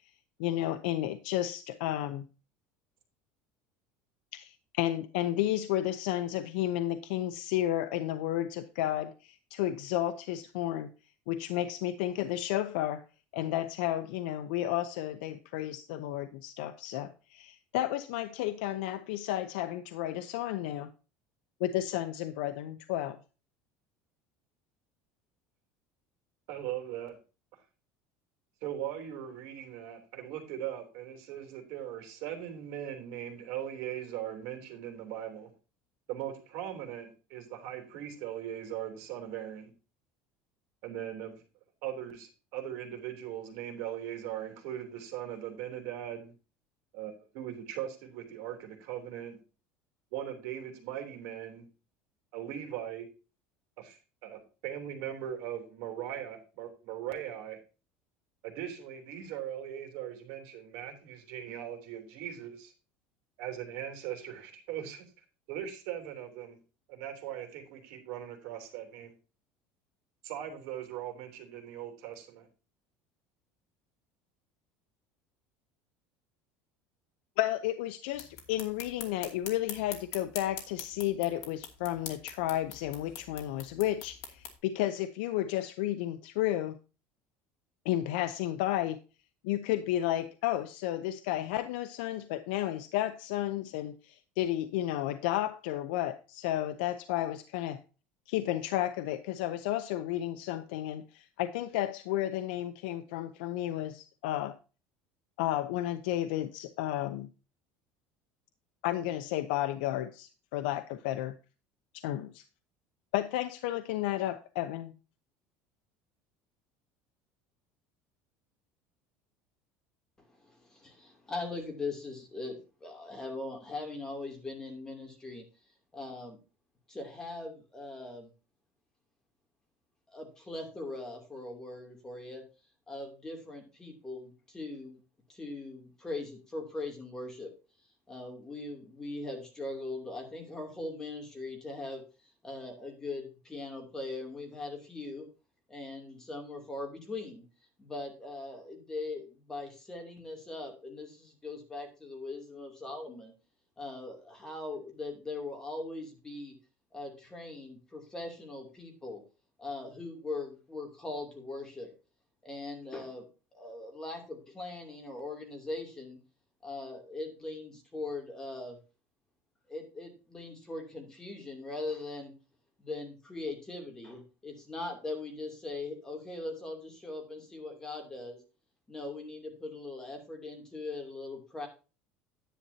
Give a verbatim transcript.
you know, and it just, um, and, and these were the sons of Heman, the king's seer, in the words of God, to exalt his horn, which makes me think of the shofar. And that's how, you know, we also, they praise the Lord and stuff. So that was my take on that, besides having to write a song now with the Sons and Brethren twelve. I love that. So while you were reading that, I looked it up, and it says that there are seven men named Eleazar mentioned in the Bible. The most prominent is the high priest Eleazar, the son of Aaron. And then of others, other individuals named Eleazar included the son of Abinadab, uh, who was entrusted with the Ark of the Covenant, one of David's mighty men, a Levite, a, a family member of Moriah, Moriah. Additionally, these are Eleazar's mentioned Matthew's genealogy of Jesus as an ancestor of Joseph. So there's seven of them, and that's why I think we keep running across that name. Five of those are all mentioned in the Old Testament. Well, it was just in reading that, you really had to go back to see that it was from the tribes and which one was which, because if you were just reading through in passing by, you could be like, oh, so this guy had no sons, but now he's got sons, and did he, you know, adopt or what? So that's why I was kind of keeping track of it, because I was also reading something, and I think that's where the name came from for me, was uh, uh, one of David's, um, I'm going to say bodyguards, for lack of better terms. But thanks for looking that up, Evan. I look at this as uh, have, having always been in ministry, um, to have uh, a plethora, for a word for you, of different people to to praise for praise and worship. Uh, we we have struggled, I think, our whole ministry to have uh, a good piano player, and we've had a few, and some were far between. But uh, they, by setting this up, and this is, goes back to the wisdom of Solomon, uh, how that there will always be uh, trained professional people uh, who were, were called to worship. And uh, uh, lack of planning or organization, uh, it leans toward uh, it, it leans toward confusion rather than than creativity. It's not that we just say, okay, let's all just show up and see what God does. No, we need to put a little effort into it, a little practice.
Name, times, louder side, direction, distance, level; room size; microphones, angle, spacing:
voice 1, 0.4-2.3 4.3-10.9 11.3-13.0 13.3-20.9 21.6-23.2 77.4-86.8 87.8-89.0 89.4-97.8 98.3-104.6 105.4-107.3 108.8-111.4 112.0-112.4 113.1-115.0, left 13 dB, 90° left, 0.7 m, -32 dB
voice 2, 26.5-27.2 28.6-35.5 36.1-39.7 40.8-41.4 41.8-46.3 46.9-49.4 50.1-51.7 52.3-53.1 53.8-57.6 58.4-62.7 63.4-65.1 65.5-66.6 66.9-69.1 70.2-72.5, right 10 dB, 65° right, 3.2 m, -39 dB
sound 1, 78.1-84.5, left 8 dB, 55° left, 2.6 m, -44 dB
voice 3, 120.2-125.4 125.9-126.4 126.9-128.3 130.1-132.4 132.9-135.0 135.3-137.5 138.1-142.0 142.4-145.3 145.7-147.4 147.8-153.3 153.8-156.5 156.9-159.2 159.6-161.9 162.4-166.2 166.6-168.8 169.7-172.3 172.8-178.4 178.9-181.7, left 2 dB, 10° left, 2.8 m, -40 dB
10.5 x 9.7 x 2.8 m
cardioid pair, 160°, 5 cm